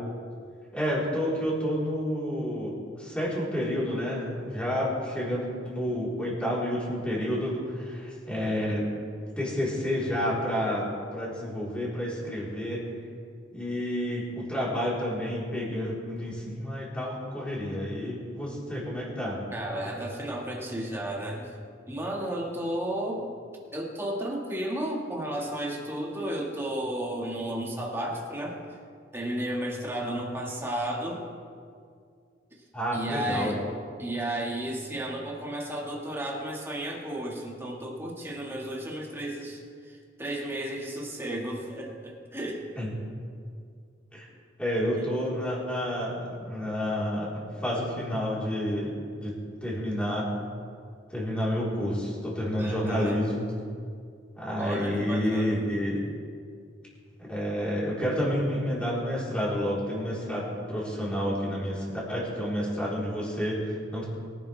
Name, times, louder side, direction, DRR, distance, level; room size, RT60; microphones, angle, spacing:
voice 1, 0.7-8.9 9.4-12.8 13.5-19.4 32.7-33.5 42.7-42.9 44.1-44.2 44.6-49.3 49.6-50.3 51.1-53.5 54.4-56.0 57.3-64.1, equal, 5° left, -7 dB, 4.3 m, -30 dB
voice 2, 19.5-21.6 21.9-23.3 23.7-28.6 29.1-31.3 32.5-32.6 32.9-33.6 34.0-42.6 45.0-45.1 52.6-53.3 54.6-55.6, right 1 dB, 15° right, -2 dB, 2.1 m, -33 dB
23.5 x 11.5 x 3.6 m, 2.2 s
head